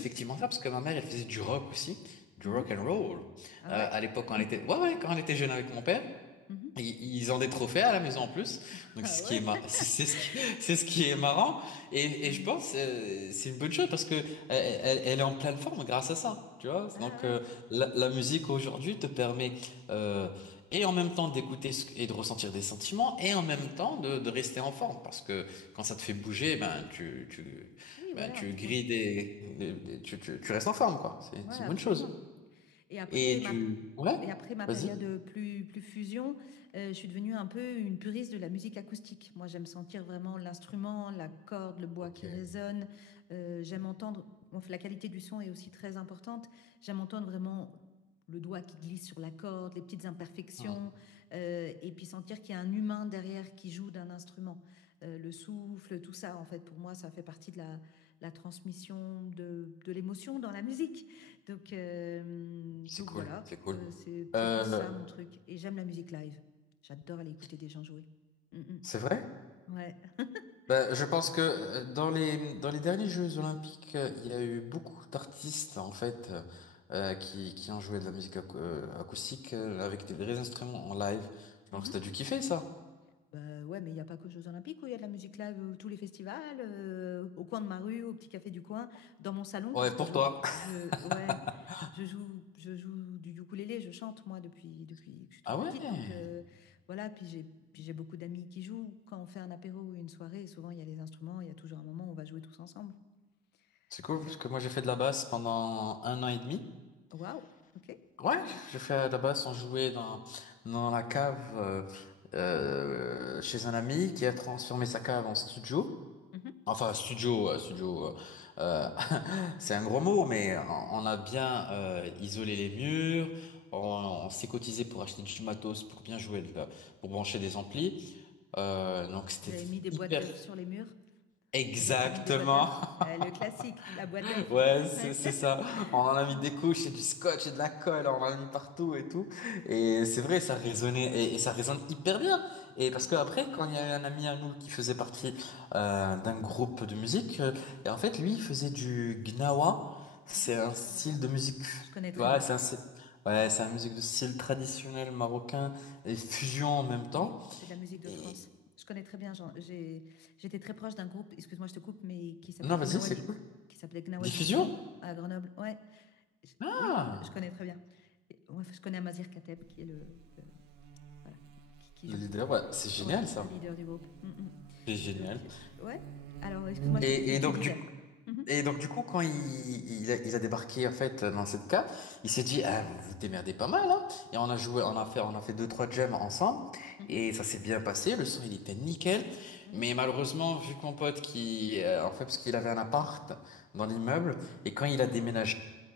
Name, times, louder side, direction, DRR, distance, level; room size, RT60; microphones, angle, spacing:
voice 1, 0.0-6.0 6.8-32.0 33.1-34.2 34.7-34.9 42.2-42.4 50.6-50.7 62.9-63.3 63.7-63.8 64.3-64.9 68.8-69.2 70.7-82.6 89.7-91.1 91.7-91.9 95.5-96.2 103.9-106.6 108.2-115.9 116.7-128.2 128.5-129.5 130.1-130.2 131.5-132.9 133.8-151.8 152.2-157.7 158.1-158.3 162.6-163.2 164.2-164.7 166.6-167.2 172.1-173.5 174.9-175.7 177.0-177.7 178.5-195.5, left 7 dB, 50° left, 8 dB, 2.0 m, -33 dB
voice 2, 3.6-3.9 4.4-4.5 6.5-6.7 8.7-10.6 12.2-12.5 16.9-17.4 28.0-28.7 31.4-32.1 32.5-33.6 34.2-44.3 44.5-47.7 48.3-63.4 63.7-66.4 66.8-68.1 68.5-68.8 69.7-70.5 81.7-81.9 83.3-90.2 90.5-91.4 91.9-95.4 95.7-103.0 104.3-104.4 107.1-107.5 107.9-108.0 116.3-116.6 129.4-130.9 131.9-132.6 133.0-134.4 135.0-135.4 135.7-136.0 136.3-136.4 143.0-143.1 150.4-150.5 150.8-151.2 151.9-152.4 157.1-157.3 157.6-158.5 158.9-163.2 163.8-164.7 165.0-166.1 166.4-168.1 168.5-170.6 171.2-171.4 171.8-172.2 173.0-174.9 175.1-175.3 175.8-176.0 176.4-177.8 178.3-178.5 187.0-187.2 189.7-189.8, left 11 dB, 75° left, 12 dB, 1.3 m, -41 dB
Buzz, 169.6-177.4, right 7 dB, 80° right, 2.6 m, -43 dB
20.5 x 13.5 x 9.6 m, 1.2 s
cardioid pair, 110°, 17 cm